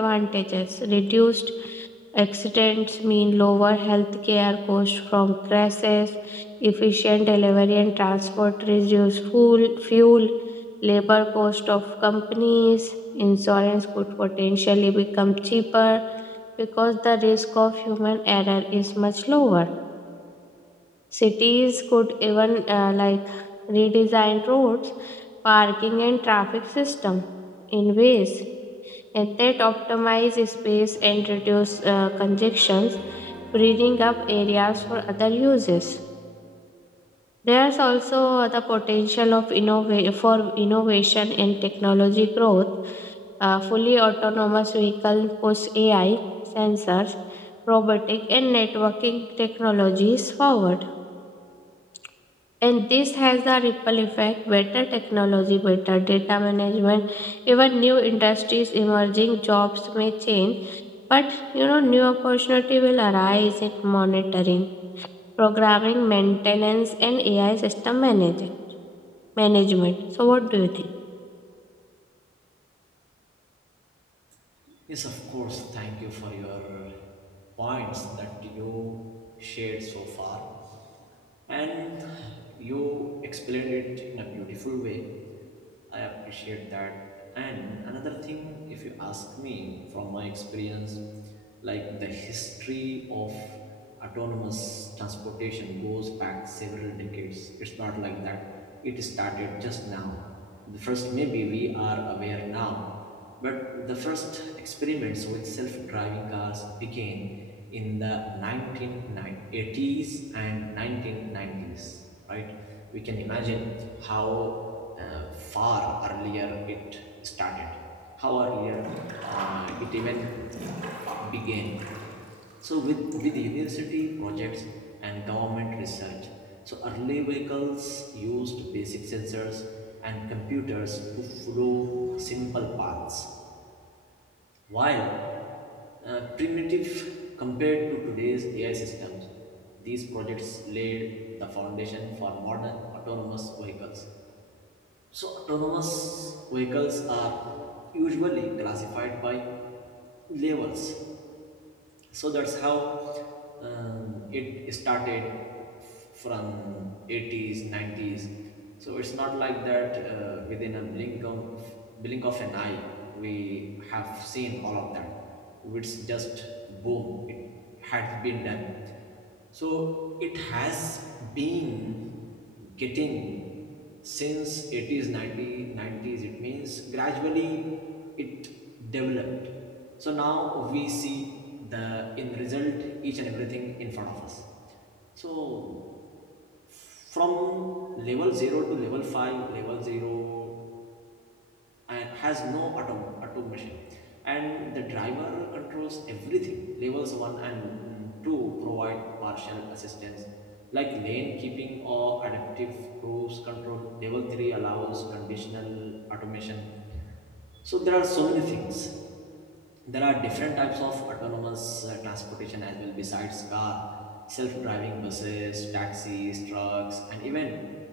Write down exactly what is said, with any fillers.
Advantages: reduced accidents mean lower healthcare costs from crashes, efficient delivery and transport, reduced fuel, fuel, labor cost of companies, insurance could potentially become cheaper because the risk of human error is much lower. Cities could even uh, like redesign roads, parking, and traffic system in ways and that optimize space and reduce uh, congestions, freeing up areas for other uses. There's also the potential of innova- for innovation and technology growth. Uh, fully autonomous vehicle push A I, sensors, robotic, and networking technologies forward. And this has a ripple effect: better technology, better data management, even new industries emerging, jobs may change, but you know, new opportunity will arise in monitoring, programming, maintenance, and A I system managing, management. So, what do you think? Yes, of course. Thank you for your points that you shared so far. And you explained it in a beautiful way. I appreciate that. And another thing, if you ask me from my experience, like the history of autonomous transportation goes back several decades. It's not like that it started just now. The first, maybe we are aware now, but the first experiments with self-driving cars began in the nineteen eighties and nineteen nineties, right? We can imagine how uh, far earlier it started, how earlier uh, it even began. So with with university projects and government research, so early vehicles used basic sensors and computers to follow simple paths, while uh, primitive compared to today's A I systems. These projects laid the foundation for modern autonomous vehicles. So autonomous vehicles are usually classified by levels. So that's how um, it started f- from eighties, nineties. So it's not like that uh, within a blink of blink of an eye we have seen all of that. It's just boom, it had been done. So it has been getting since eighties, nineties, nineties. It means gradually it developed. So now we see the in result each and everything in front of us. So from level zero to level five, level zero and has no autom- automation, and the driver controls everything. Levels one and mm, two provide partial assistance like lane keeping or adaptive cruise control. Level three allows conditional automation. So there are so many things. There are different types of autonomous uh, transportation as well besides car: self-driving buses, taxis, trucks, and even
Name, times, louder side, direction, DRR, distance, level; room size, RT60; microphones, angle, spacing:
voice 1, 0.0-1.9 2.1-10.3 10.8-16.0 16.6-19.7 21.1-27.2 27.7-28.4 28.9-36.0 37.4-43.1 43.4-46.2 46.5-50.8 52.6-60.8 61.1-64.7 65.0-65.1 65.4-68.5 69.4-70.9, left 1 dB, 15° left, 11 dB, 0.5 m, -21 dB
sound 1, 30.9-35.9, equal, 5° right, 3.4 m, -41 dB
voice 2, 74.7-77.0 77.6-79.0 79.4-80.5 81.5-85.0 85.9-86.9 87.3-91.0 91.6-93.6 94.0-98.4 98.8-100.2 100.6-102.8 103.4-107.3 107.7-112.5 112.9-113.7 114.0-114.5 114.9-117.7 118.2-118.9 119.3-120.5 121.2-121.8 122.6-124.7 125.0-126.2 126.7-129.7 130.0-133.3 134.7-135.1 136.0-139.2 139.8-144.1 145.1-149.4 150.3-151.0 152.1-153.2 153.6-155.3 156.2-158.3 158.8-161.7 162.0-162.8 163.1-165.1 165.6-167.4 167.8-168.7 169.5-169.9 170.2-172.1 172.6-173.4 174.0-177.6 178.2-178.3 178.8-179.3 180.0-181.3 181.6-184.4 185.2-185.9 186.7-187.7 188.0-190.6 191.9-200.2 200.7-202.7 203.0-206.7 206.9-207.1 207.6-208.9 209.8-213.8 214.3-217.6, right 1 dB, 65° right, 2 dB, 2.5 m, -31 dB
Sink (filling or washing), 118.7-123.7 124.0-124.1 125.1-125.2 125.5-125.6, right 1 dB, 45° right, 4.2 m, -37 dB
23.5 x 21.0 x 7.2 m, 2.6 s
head